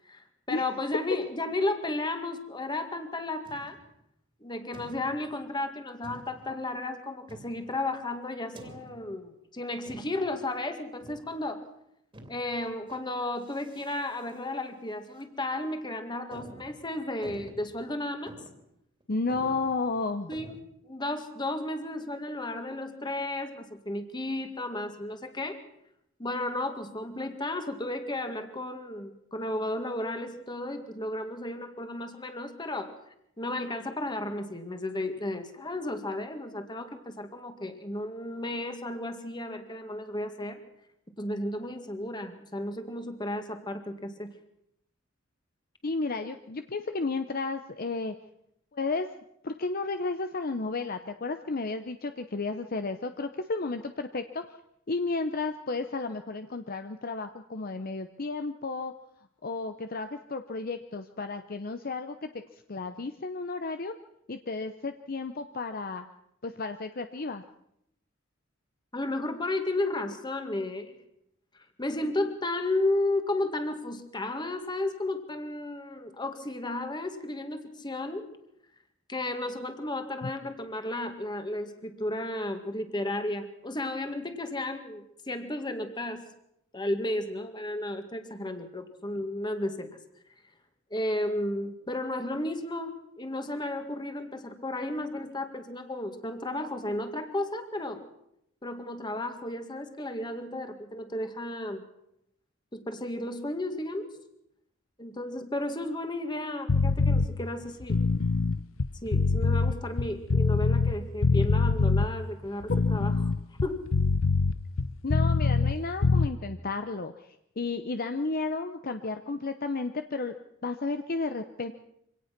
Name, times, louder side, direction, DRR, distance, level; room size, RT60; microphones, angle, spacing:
voice 1, 0.5-3.8 4.4-11.6 12.3-18.4 20.3-20.6 20.8-25.6 26.2-32.9 33.4-40.6 41.2-44.3 68.9-70.9 71.8-78.3 79.1-86.2 86.7-89.9 90.9-98.0 98.6-101.8 102.7-104.1 105.0-108.0 109.0-113.3 113.6-113.9, left 1 dB, 20° left, 7 dB, 2.0 m, -33 dB
sound 1, 3.5-4.0 4.7-5.4 6.0-6.6 7.3-7.9 8.5-9.2 9.9-10.4 11.0-11.4 12.1-13.0 13.4-14.0 14.3-14.4 15.0-15.2 15.7-15.8 16.3-17.9 18.3-18.7 19.0-19.1 19.3-20.6, right 1 dB, 25° right, 2.7 m, -49 dB
voice 2, 19.1-20.3 45.8-48.1 48.7-49.1 49.4-54.4 54.9-58.9 59.4-62.3 62.7-64.0 64.3-66.0 66.4-67.4 80.2-80.3 115.0-117.3 117.6-120.4 120.6-121.7, left 3 dB, 45° left, 8 dB, 0.8 m, -32 dB
sound 2, 106.7-107.3 107.8-111.0 111.2-112.1 112.6-115.8 116.0-116.3, left 4 dB, 85° left, 0.8 m, -24 dB
25.0 x 17.5 x 6.0 m, 0.77 s
head